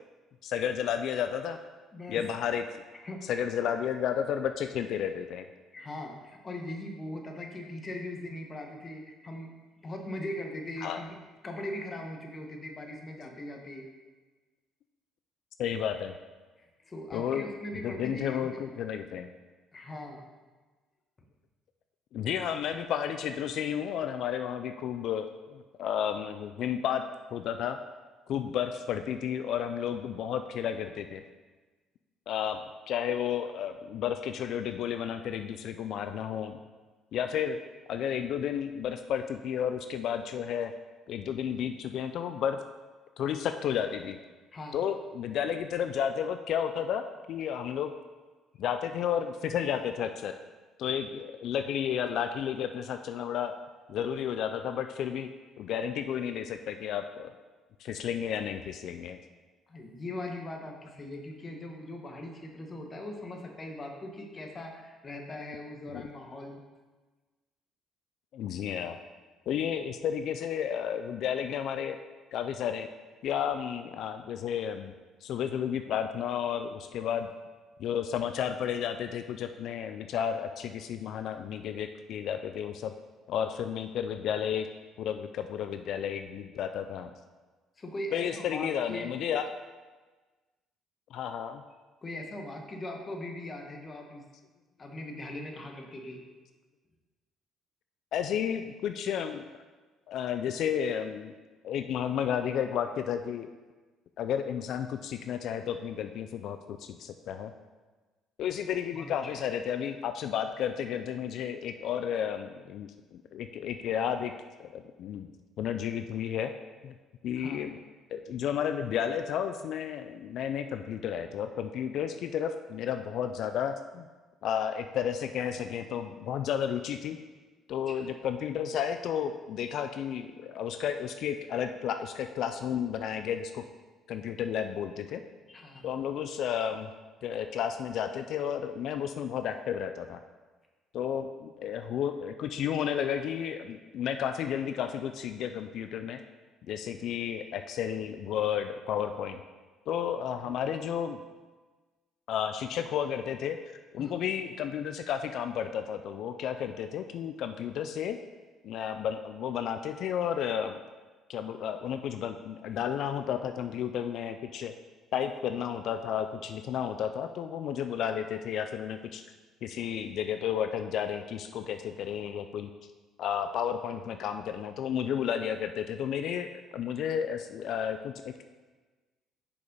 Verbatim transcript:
सगड़ जला दिया जाता था या बस। बाहर एक सगड़ जला दिया जाता था और बच्चे खेलते रहते थे। हाँ, और यही वो होता था कि टीचर भी उस दिन नहीं पढ़ाते थे, हम बहुत मजे करते थे क्योंकि हाँ कपड़े भी खराब हो चुके होते थे बारिश में जाते जाते। सही बात है। सो तो वो आपके उसमें भी जो पढ़ते दिन थे थे वो कुछ अलग थे। हाँ। जी हाँ, मैं भी पहाड़ी क्षेत्रों से ही हूँ और हमारे वहाँ भी खूब अम, हिमपात होता था, खूब बर्फ पड़ती थी और हम लोग बहुत खेला करते थे। अ, चाहे वो अ, बर्फ के छोटे-छोटे गोले बनाकर एक दूसरे को मारना हो या फिर अगर एक दो दिन बर्फ पड़ चुकी है और उसके बाद जो है एक दो दिन बीत चुके हैं तो वो बर्फ थोड़ी सख्त हो जाती थी। तो हाँ। विद्यालय की तरफ जाते वक़्त क्या होता था कि हम लोग जाते थे और फिसल जाते थे अक्सर। तो एक लकड़ी या लाठी लेके अपने साथ चलना बड़ा ज़रूरी हो जाता था बट फिर भी गारंटी कोई नहीं ले सकता कि आप फिसलेंगे या नहीं फिसलेंगे। हाँ, ये वाली बात आपकी सही है क्योंकि जब जो पहाड़ी क्षेत्र से होता है वो समझ सकता है इस बात को कि कैसा रहता है उस दौरान माहौल। जी हाँ। तो ये इस तरीके से अ, विद्यालय के हमारे काफ़ी सारे हैं। या अम, अ, जैसे सुबह-सुबह की प्रार्थना और उसके बाद जो समाचार पढ़े जाते थे, कुछ अपने विचार अच्छे किसी महान आदमी के व्यक्त किए जाते थे, वो सब और फिर मिलकर विद्यालय एक पूरा का पूरा विद्यालय एक गीत गाता था। सो कोई तो इस ऐसा तरीके की कहानी वाक्य है। मुझे या हाँ, हाँ। कोई ऐसा वाक्य जो आपको अभी भी याद है जो आप उस अपने विद्यालय में कहा करते थे। ऐसे ही कुछ अम, अ, जैसे अम, एक महात्मा गांधी का एक वाक्य था कि अगर इंसान कुछ सीखना चाहे तो अपनी गलतियों से बहुत कुछ सीख सकता है। तो इसी तरीके के बहुत काफ़ी अच्छा। सारे थे। अभी आपसे बात करते-करते मुझे एक और अम, एक एक याद एक अम, पुनर्जीवित हुई है कि हाँ। जो हमारा विद्यालय था उसमें नए-नए कंप्यूटर आए थे और कंप्यूटर्स की तरफ मेरा बहुत ज़्यादा अ, एक तरह से कह सकें तो बहुत ज़्यादा रुचि थी। तो अच्छा। जब कंप्यूटर्स आए तो देखा कि उसका उसकी एक अलग क्ला उसका एक क्लासरूम बनाया गया जिसको कंप्यूटर लैब बोलते थे। हाँ। तो हम लोग उस अ, क क्लास में जाते थे और मैं उसमें बहुत एक्टिव रहता था। तो अ, वो कुछ यूँ होने लगा कि मैं काफ़ी जल्दी काफ़ी कुछ सीख गया कंप्यूटर में, जैसे कि एक्सेल, वर्ड, पावर पॉइंट। तो अ, हमारे जो अ, शिक्षक हुआ करते थे, उनको हाँ। भी कंप्यूटर से काफ़ी काम पड़ता था, तो वो क्या करते थे कि कंप्यूटर से अ, बन वो बनाते थे और अ, क्या ब अ, उन्हें कुछ बन डालना होता था कंप्यूटर में, कुछ टाइप करना होता था, कुछ लिखना होता था, तो वो मुझे बुला लेते थे या फिर उन्हें कुछ किसी जगह पे वो अटक जा रहे हैं कि इसको कैसे करें या कोई अ, पावर पॉइंट में काम करना है, तो वो मुझे बुला लिया करते थे। तो मेरे मुझे ऐस अ, कुछ एक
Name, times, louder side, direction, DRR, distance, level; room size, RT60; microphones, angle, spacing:
voice 1, 0.4-1.6 2.1-2.7 3.3-5.5 10.8-11.0 15.6-16.1 17.1-17.5 17.8-19.3 22.1-27.0 27.3-27.8 28.3-31.2 32.3-32.6 32.9-36.6 37.1-37.6 37.9-40.7 41.1-42.6 43.2-44.2 44.7-47.9 48.6-50.3 50.8-53.5 53.9-55.3 55.6-57.3 57.8-59.2 65.9-66.1 68.3-69.0 69.5-72.0 72.3-72.9 73.2-74.9 75.2-77.3 77.8-82.9 83.3-84.7 85.0-87.1 88.1-89.5 91.1-91.6 98.1-99.5 100.1-101.3 101.6-103.5 104.2-107.5 108.4-114.3 114.6-115.3 115.6-116.5 116.8-116.9 117.2-117.8 118.1-124.1 124.4-127.2 127.7-133.6 134.1-135.2 135.8-136.9 137.2-140.2 140.9-146.2 146.7-149.4 149.9-151.2 152.3-153.6 153.9-158.2 158.6-160.8 161.3-164.7 165.1-169.2 169.6-172.7 173.2-178.5, left 9 dB, 70° left, 8 dB, 0.4 m, -32 dB
voice 2, 1.9-2.2 3.0-3.2 5.7-9.5 9.8-11.2 11.4-13.8 16.6-18.6 19.7-20.2 44.5-44.8 59.7-66.6 87.8-89.1 92.0-94.2 94.8-96.2 108.9-109.3 117.4-117.6 127.9-128.1 129.7-129.8 135.5-135.9 150.5-150.6 154.0-154.2 158.8-158.9, left 1 dB, 30° left, 2 dB, 1.3 m, -40 dB
6.4 x 5.4 x 5.3 m, 1.3 s
supercardioid pair, 85°, 0 cm